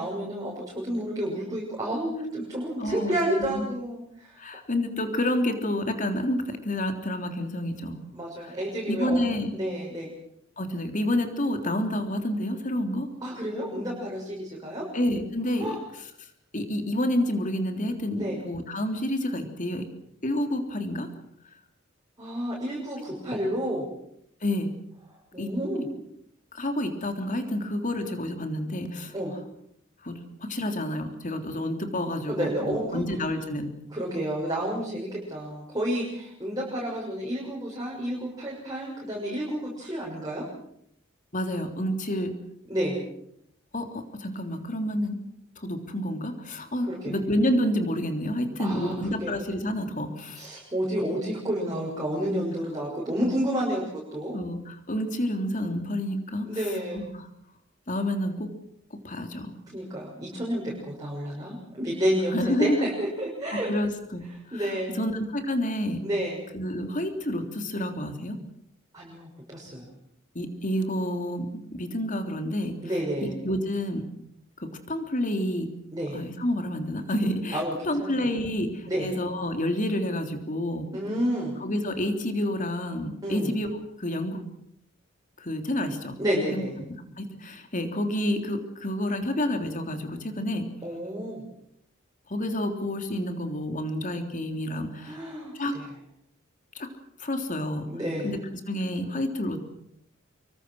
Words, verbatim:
나오면은 어 뭐 저도 모르게 울고 있고 아우 좀 쪼끔 창피하기도 어. 하고. 근데 또 그런 게 또 약간 한국 드 드라 드라마 감성이죠. 맞아요. 애들이 왜 어 이번에 네네. 어 죄송해요. 이번에 또 나온다고 하던데요, 새로운 거? 아 그래요? 응답하라 시리즈가요? 예. 근데 이 이 이번인지 모르겠는데 하여튼 네. 뭐 다음 시리즈가 있대요. 일구구팔인가? 아 일구구팔로? 예. 이 오. 하고 있다든가 하여튼 그거를 제가 어디서 봤는데 어. 뭐 확실하지 않아요. 제가 또 언뜻 봐 어 네네. 가지고 뭐 어 언제 그 나올지는. 그러게요. 나오면 재밌겠다. 거의 응답하라가 저는 일구구사, 일구팔팔 그다음에 일구구칠 아닌가요? 맞아요. 응칠 네. 어어 잠깐만 그러면은 더 높은 건가? 어 몇 그러게요. 몇 년도인지 모르겠네요. 하여튼 뭐 아 응답하라 그러게요. 시리즈 하나 더. 어디 어디 걸로 나올까? 어느 년도로 나올까? 너무 궁금하네요, 그것도. 어 응칠, 응사, 응팔이니까 네. 어 나오면은 꼭 꼭 봐야죠. 그니까요. 이천 년대 거 나올라나? 밀레니엄 세대? 어 그럴 수도. 네. 저는 최근에 네. 그 화이트 로투스라고 아세요? 아니요. 못 봤어요. 이 이거 미드인가 그런데 이 네네. 요즘 그 쿠팡 플레이 아 이 네. 상호 말하면 안 되나? 아 예. 아우 쿠팡 괜찮으세요. 네. 플레이에서 열일을 해 가지고 음. 거기서 에이치비오랑 음. 에이치비오 그 영국 그 채널 아시죠? 영국 네네네. 아닌가? 하여튼 예 거기 그 그거랑 협약을 맺어 가지고 최근에 어. 거기서 볼 수 있는 거 뭐 왕좌의 게임이랑 쫙 네. 쫙 풀었어요. 근데 네. 그중에 화이트 로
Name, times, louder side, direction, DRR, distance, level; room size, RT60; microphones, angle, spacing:
voice 1, 0.0-4.4 8.1-9.2 9.5-10.1 13.2-14.9 15.6-15.8 18.1-18.4 22.2-23.9 25.3-25.9 29.1-29.3 32.3-33.2 33.9-40.4 42.7-43.0 46.9-47.1 48.6-49.3 50.3-54.3 56.4-57.0 59.7-63.7 64.5-65.0 66.0-66.5 68.9-69.9 72.8-73.4 75.9-76.2 77.5-78.1 78.9-79.1 80.9-81.6 83.2-83.5 86.2-86.7 90.8-91.4 95.0-96.0 97.9-98.3, equal, 20° right, -4 dB, 6.3 m, -30 dB
voice 2, 2.8-3.7 4.4-8.0 8.4-8.5 8.9-9.6 10.6-13.1 14.9-15.8 16.5-19.8 20.2-21.1 24.4-24.7 25.4-25.5 26.5-29.1 30.0-33.7 41.3-42.3 43.7-45.2 45.6-50.5 54.3-56.5 56.9-57.2 57.9-58.5 59.0-59.5 60.7-60.8 62.3-62.9 63.7-64.2 64.5-66.0 66.5-68.4 70.4-72.7 73.2-74.1 74.6-75.7 76.1-80.9 81.6-83.7 84.0-84.4 85.4-86.2 86.5-86.6 87.2-90.7 92.3-95.2 95.5-95.7 96.8-96.9 97.2-97.9 98.2-99.6, left 1 dB, 40° left, 5 dB, 3.5 m, -29 dB
26.0 x 23.5 x 6.4 m, 0.72 s
head